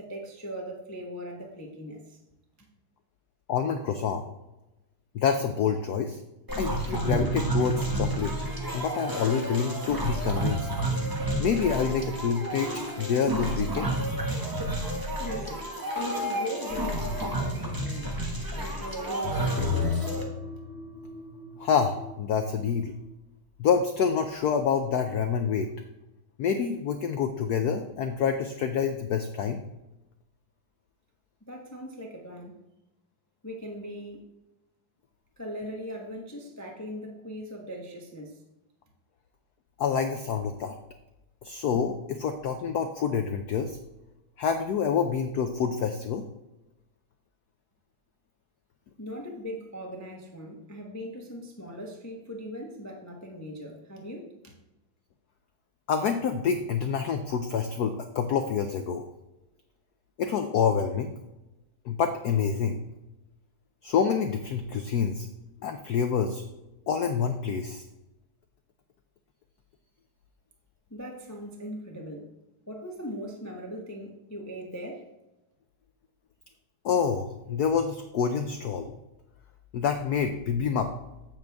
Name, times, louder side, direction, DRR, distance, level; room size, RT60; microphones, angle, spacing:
voice 1, 0.0-2.2 2.6-2.7 15.2-15.7 15.9-18.1 18.5-20.0 31.5-32.6 33.4-34.2 35.4-38.4 49.0-54.5 70.9-72.3 72.7-75.1, equal, 20° left, 0 dB, 0.4 m, -39 dB
voice 2, 3.5-4.2 5.1-6.2 6.6-8.4 8.7-10.7 11.4-13.9 21.6-22.9 23.6-25.7 26.4-29.6 39.8-40.8 41.4-43.8 44.4-46.3 55.9-59.0 60.2-61.1 61.8-62.8 63.8-65.3 65.6-66.4 66.9-67.8 76.8-78.9 79.7-80.9, left 6 dB, 90° left, 7 dB, 0.8 m, -27 dB
sound 1, 6.5-20.2, right 1 dB, 15° right, 0.7 m, -31 dB
sound 2, 7.1-13.8 19.6-23.1, left 2 dB, 55° left, 1.6 m, -37 dB
7.7 x 7.6 x 3.5 m, 0.96 s
omnidirectional pair, 2.4 m